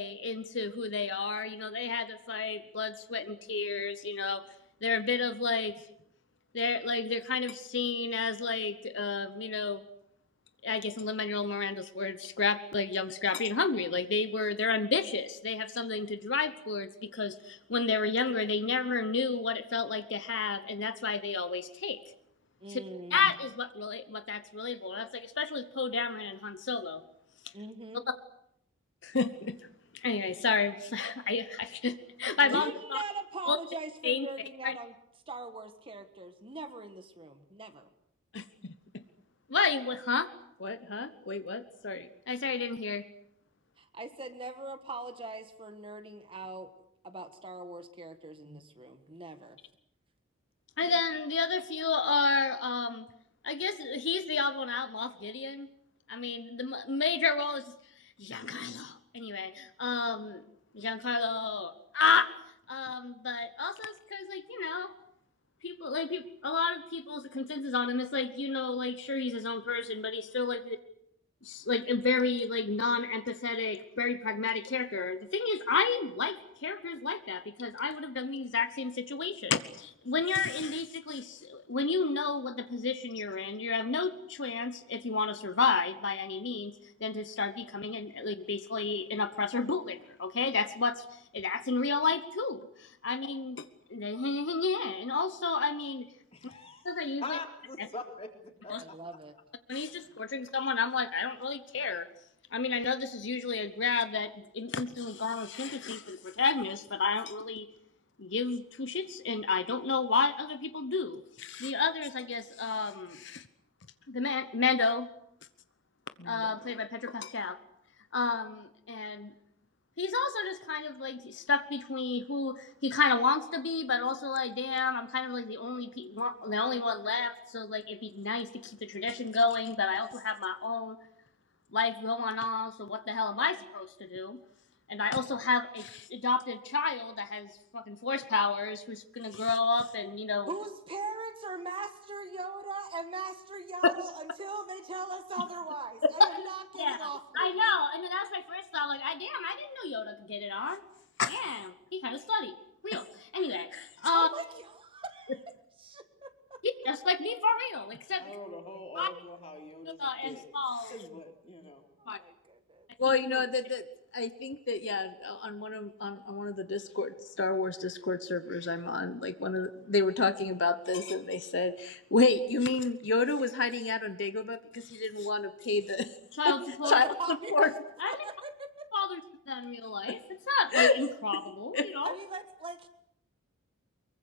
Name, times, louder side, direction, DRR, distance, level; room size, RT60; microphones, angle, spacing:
voice 1, 0.0-4.4 4.8-5.7 6.5-9.8 10.6-22.0 22.7-22.8 23.1-27.0 29.0-29.6 29.9-33.0 33.5-33.6 34.0-34.3 34.6-34.8 38.3-39.0 39.5-40.3 40.6-43.0 50.8-53.1 53.4-55.7 56.1-57.7 58.2-60.4 60.7-62.3 62.7-64.9 65.6-70.8 71.4-86.7 87.0-91.0 91.3-93.6 93.9-96.1 96.8-97.4 97.8-97.9 98.7-98.8 99.7-102.1 102.5-107.7 108.2-113.4 114.1-115.1 116.2-117.6 118.1-119.3 120.0-131.0 131.7-134.4 134.9-140.5 146.2-146.5 146.8-147.1 147.3-150.8 151.2-152.5 152.8-154.3 156.6-158.3 159.0-159.1 160.0-160.9 162.1-162.2 163.0-163.8 164.1-177.0 177.5-177.7 178.0-178.2 178.9-179.2 179.5-182.1, left 4 dB, 65° left, 12 dB, 1.0 m, -31 dB
voice 2, 22.6-23.2 27.5-28.0 32.5-34.9 35.3-37.9 43.8-46.7 47.0-49.6 98.8-99.3 140.5-147.5 154.1-155.4 155.8-156.6 159.0-159.2 162.0-162.9 176.8-176.9 177.2-177.5 178.1-178.9 182.0-182.9, right 3 dB, 25° right, 9 dB, 1.5 m, -40 dB
voice 3, 96.3-96.9 97.2-99.0 158.2-160.4 160.9-161.9, left 3 dB, 30° left, 4 dB, 3.6 m, -43 dB
24.5 x 22.5 x 8.1 m, 0.71 s
head